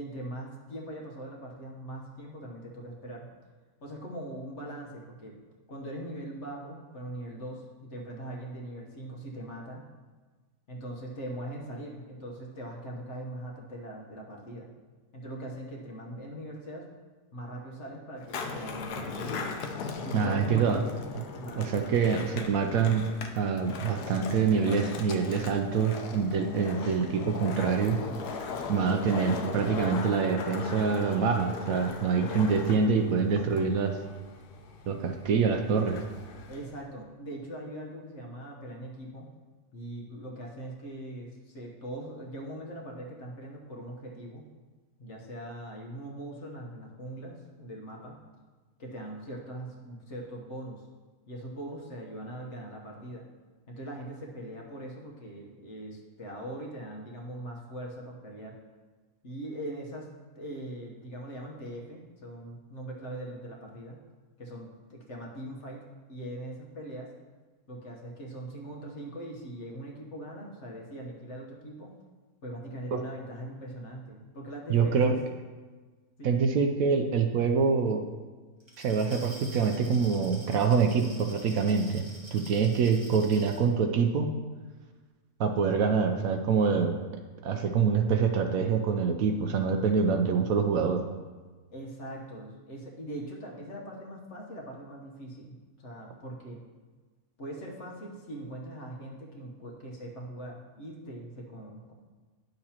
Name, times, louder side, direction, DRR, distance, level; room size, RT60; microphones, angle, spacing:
voice 1, 0.0-3.3 3.8-5.4 5.7-9.9 10.7-14.7 15.1-16.9 17.3-19.4 20.0-22.1 36.5-39.3 39.7-44.5 45.0-48.2 48.8-50.9 51.3-53.3 53.7-58.5 59.2-64.0 64.4-65.8 66.1-67.1 67.7-71.9 72.4-75.2 76.2-76.3 82.6-82.8 91.7-96.6 97.4-101.9, right 1 dB, 50° left, -1 dB, 1.3 m, -41 dB
Skateboard, 18.2-36.8, left 4 dB, 80° left, 1.3 m, -38 dB
voice 2, 20.1-20.8 21.6-23.0 23.4-28.0 28.7-34.0 34.9-36.0 72.9-73.0 74.7-75.1 76.2-78.1 78.8-82.0 82.3-84.3 85.4-87.0 87.4-91.0, right 5 dB, 70° right, 5 dB, 0.9 m, -25 dB
Glass, 78.6-83.6, right 1 dB, 20° right, 1.3 m, -48 dB
10.0 x 6.7 x 2.9 m, 1.4 s
omnidirectional pair, 1.7 m